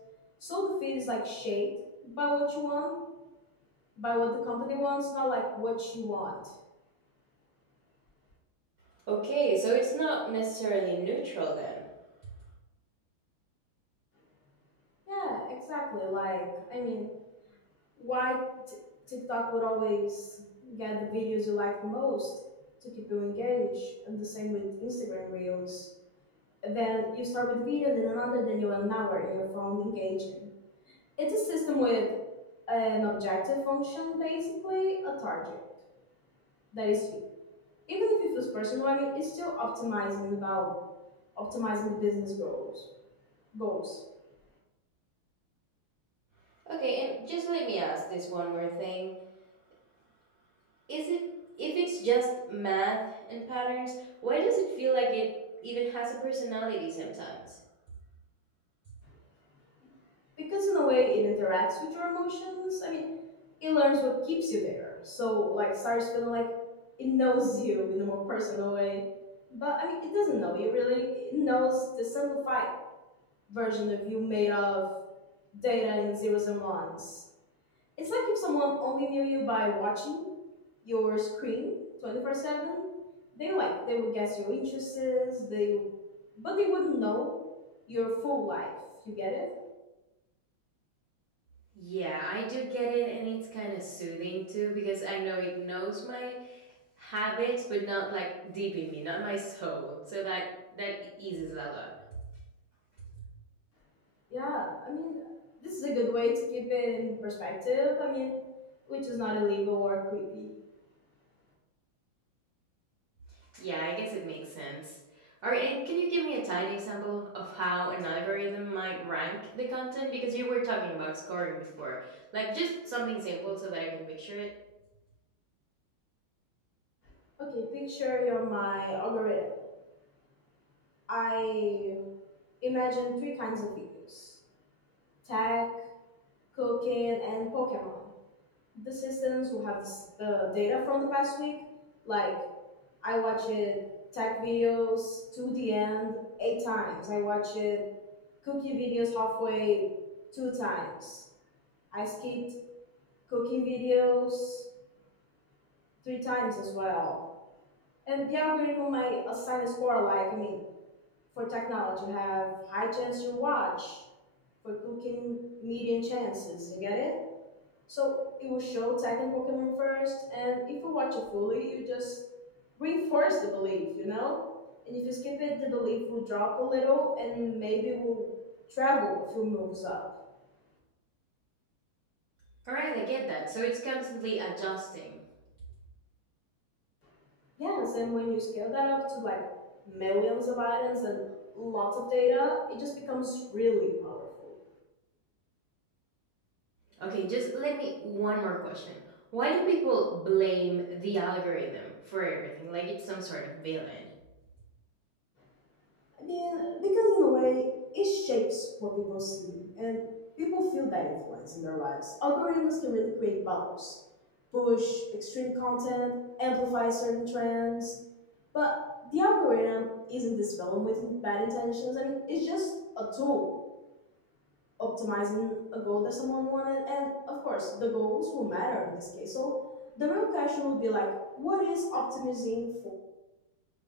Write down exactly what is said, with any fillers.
So the feed is like shaped by what you want, by what the company wants, not like what you want. Okay, so it's not necessarily neutral then. Yeah, exactly. Like, I mean, why t- TikTok would always get the videos you like the most to keep you engaged, and the same with Instagram Reels. Then you start with video, then another, then you an hour in your phone engaging. It's a system with an objective function, basically a target that is you. Even if it feels personal, I mean, it's still optimizing about optimizing the business goals. Goals. Okay, and just let me ask this one more thing. Is it if it's just math and patterns, why does it feel like it even has a personality sometimes? Because in a way it interacts with your emotions. I mean, it learns what keeps you there. So like starts feeling like it knows you in a more personal way. But I mean, it doesn't know you really. It knows the simplified version of you made of data in zeros and ones. It's like if someone only knew you by watching your screen twenty-four seven, they like they would guess your interests, they but they wouldn't know your full life. You get it? Yeah, I do get it, and it's kind of soothing too because I know it knows my habits, but not like deep in me, not my soul. So that that eases a lot. Yeah, I mean, this is a good way to keep it in perspective. I mean, which is not illegal or creepy. Yeah, I guess it makes sense. All right, and can you give me a tiny example of how an algorithm might rank the content? Because you were talking about scoring before. Like just something simple so that I can picture it. Okay, picture you're my algorithm. I imagine three kinds of videos: tech, cooking, and Pokemon. The systems will have this, the data from the past week, like I watch it tech videos to the end eight times. I watch it cookie videos halfway two times. I skipped cooking videos three times as well. And the algorithm might assign a score like, I mean, for technology, you have high chance you watch. For cooking, medium chances. You get it? So it will show tech and Pokemon first, and if you watch it fully, you just reinforce the belief, you know? And if you skip it, the belief will drop a little and maybe will travel a few moves up. All right, I get that. So it's constantly adjusting. Yes, and when you scale that up to like millions of items and lots of data, it just becomes really powerful. Okay, just let me one more question. Why do people blame the algorithm for everything? Like it's some sort of villain. I mean, because in a way, it shapes what people see, and people feel that influence in their lives. Algorithms can really create bubbles, push extreme content, amplify certain trends, but the algorithm isn't this villain with bad intentions. I mean, it's just a tool optimizing a goal that someone wanted, and of course, the goals will matter in this case. So the real question would be like, what is optimizing for?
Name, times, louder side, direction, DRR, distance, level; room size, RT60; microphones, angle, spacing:
voice 1, 0.4-1.7 2.0-2.9 4.0-6.5 15.1-17.1 18.0-18.4 18.7-18.8 19.1-20.3 20.6-22.3 23.1-25.9 26.6-30.5 31.2-32.1 32.7-35.6 36.7-37.2 37.9-40.7 41.4-42.8 43.5-44.0 60.4-63.0 63.6-66.4 67.0-69.0 69.5-72.7 73.5-74.8 75.5-77.2 78.0-80.2 80.8-81.7 82.0-82.8 83.3-85.8 86.4-87.3 87.9-88.7 89.0-89.5 104.3-105.3 105.6-108.3 108.9-110.5 127.5-129.5 131.1-132.0 132.6-134.3 135.3-135.7 136.5-138.0 138.7-141.5 142.0-142.3 143.0-143.8 144.1-147.8 148.4-149.9 150.3-151.2 151.9-152.4 153.3-154.6 156.0-157.2 158.1-160.6 161.4-164.0 164.6-167.1 167.9-168.1 168.4-172.2 172.8-174.4 174.8-178.3 178.7-180.0 187.6-189.4 189.9-191.2 191.5-194.5 206.2-207.6 207.9-210.0 210.4-214.0 214.5-217.9 218.5-218.8 219.0-222.7 223.0-223.5 224.8-229.5 230.0-231.1 231.4-232.9, left 1 dB, 55° left, -4 dB, 1.1 m, -30 dB
voice 2, 9.1-11.8 46.7-49.1 50.9-51.2 51.6-55.3 55.6-57.6 91.8-96.7 97.0-101.9 103.1-103.2 113.5-124.5 182.6-185.2 197.0-199.0 199.3-204.1, right 4 dB, 70° right, -5 dB, 0.8 m, -32 dB
4.7 x 2.5 x 2.5 m, 1.0 s
omnidirectional pair, 2.2 m